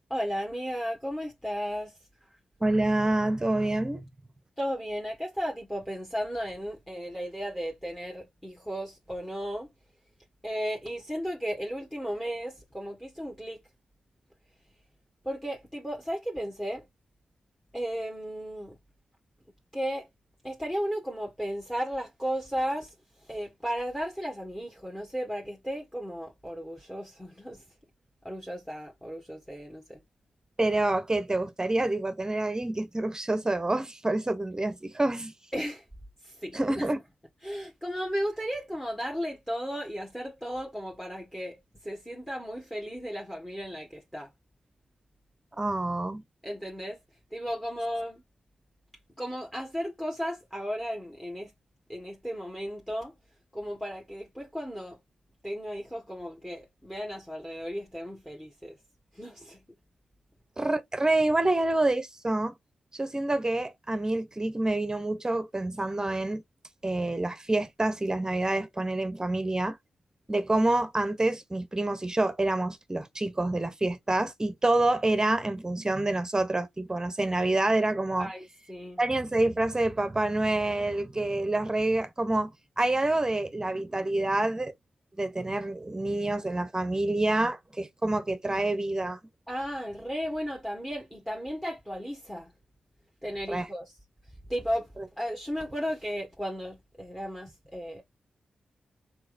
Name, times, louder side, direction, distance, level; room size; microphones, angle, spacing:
voice 1, 0.1-1.9 4.6-9.7 10.4-13.6 15.2-16.8 17.7-18.8 19.7-20.1 20.4-22.9 23.3-27.6 28.2-30.0 35.5-35.8 36.2-36.9 37.4-44.3 46.4-47.0 47.3-48.2 49.2-51.5 51.9-53.1 53.5-55.0 55.4-58.8 59.1-59.6 78.2-79.0 89.5-92.5 93.2-93.9 94.5-94.9 95.2-98.0, equal, 10° left, 1.6 m, -34 dB
voice 2, 2.6-4.1 30.6-35.3 36.5-37.0 45.6-46.2 60.6-62.5 62.9-66.4 66.8-69.8 70.3-78.3 79.0-84.7 85.2-89.2 93.5-93.7, right 2 dB, 25° right, 0.8 m, -27 dB
4.6 x 4.1 x 2.6 m
supercardioid pair, 45°, 3 cm